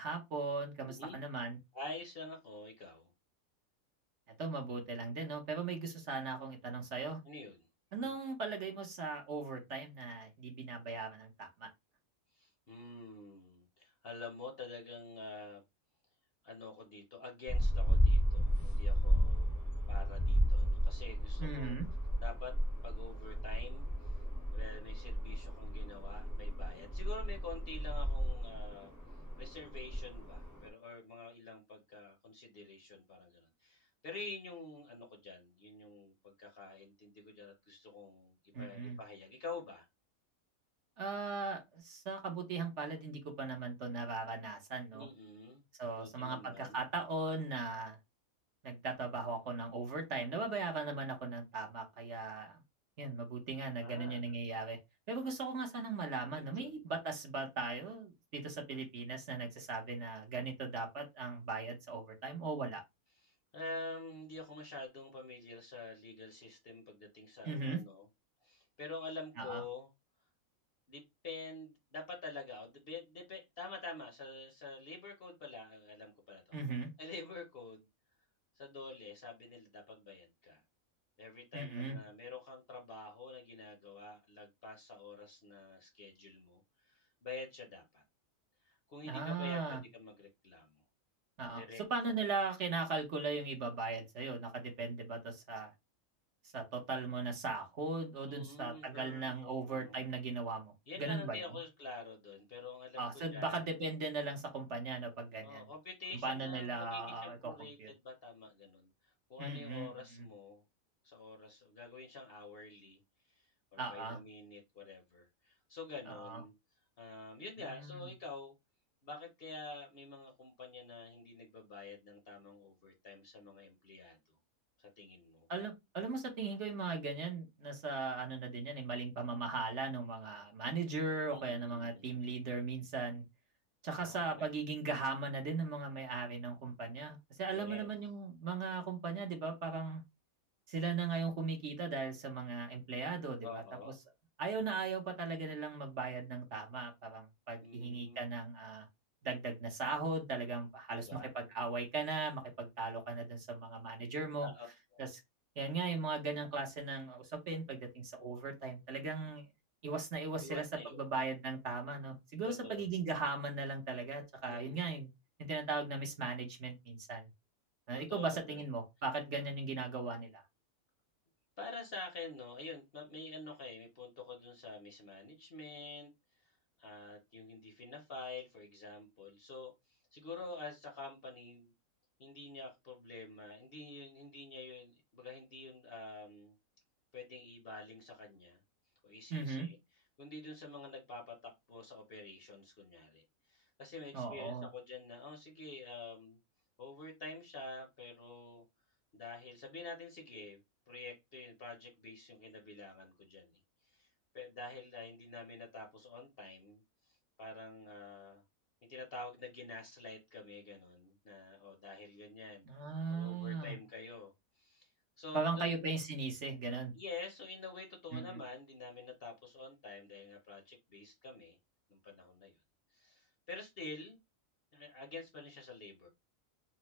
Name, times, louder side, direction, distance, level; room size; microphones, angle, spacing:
voice 1, 0.0-1.6 4.4-7.2 7.9-11.7 21.4-21.9 38.5-39.0 41.0-45.1 45.8-48.0 48.6-52.6 53.0-54.8 55.1-62.8 67.4-67.8 69.4-69.6 76.5-76.9 81.5-82.0 89.1-89.8 91.4-91.6 91.9-95.7 96.5-100.7 101.0-101.4 103.0-105.6 106.2-107.5 107.8-107.9 109.4-110.3 113.8-114.2 116.1-116.4 117.8-118.1 125.5-133.2 133.8-140.0 140.7-143.6 144.4-148.9 149.2-154.5 155.0-155.2 155.6-159.5 159.8-160.6 160.9-165.1 165.4-167.3 167.9-170.4 189.3-189.7 194.1-194.7 212.7-213.8 215.3-216.9 218.1-218.4, right 4 dB, 55° right, 1.1 m, -38 dB
voice 2, 0.8-1.2 1.7-3.1 7.2-7.7 8.0-8.1 12.3-15.6 16.4-19.5 19.9-21.7 22.2-22.6 22.8-24.2 24.5-28.9 29.4-39.9 44.9-45.6 45.9-46.8 53.8-54.4 56.3-56.8 63.2-68.1 68.4-69.9 70.9-76.4 77.0-77.9 78.6-80.6 81.2-88.0 88.6-90.8 91.5-91.8 98.2-100.0 100.9-103.6 105.4-110.6 111.0-113.0 113.3-116.5 117.0-118.5 119.0-124.2 124.8-125.5 131.3-132.2 134.0-134.5 137.5-137.9 143.4-143.9 147.6-148.3 150.9-151.3 154.4-154.7 154.9-155.1 160.4-161.0 162.4-162.8 164.5-164.9 167.9-168.6 171.6-176.1 176.4-181.7 182.2-186.5 187.1-188.6 189.0-193.2 193.5-196.4 196.8-198.6 199.1-200.6 200.9-203.6 203.9-204.1 204.3-206.8 207.4-208.4 208.9-212.7 213.1-214.9 215.2-215.7 216.9-221.6 221.9-222.5 222.9-224.2 224.7-226.1, left 3 dB, 50° left, 0.8 m, -48 dB
sound 1, 17.5-30.7, equal, 20° left, 0.6 m, -33 dB
4.2 x 2.1 x 2.9 m
omnidirectional pair, 1.5 m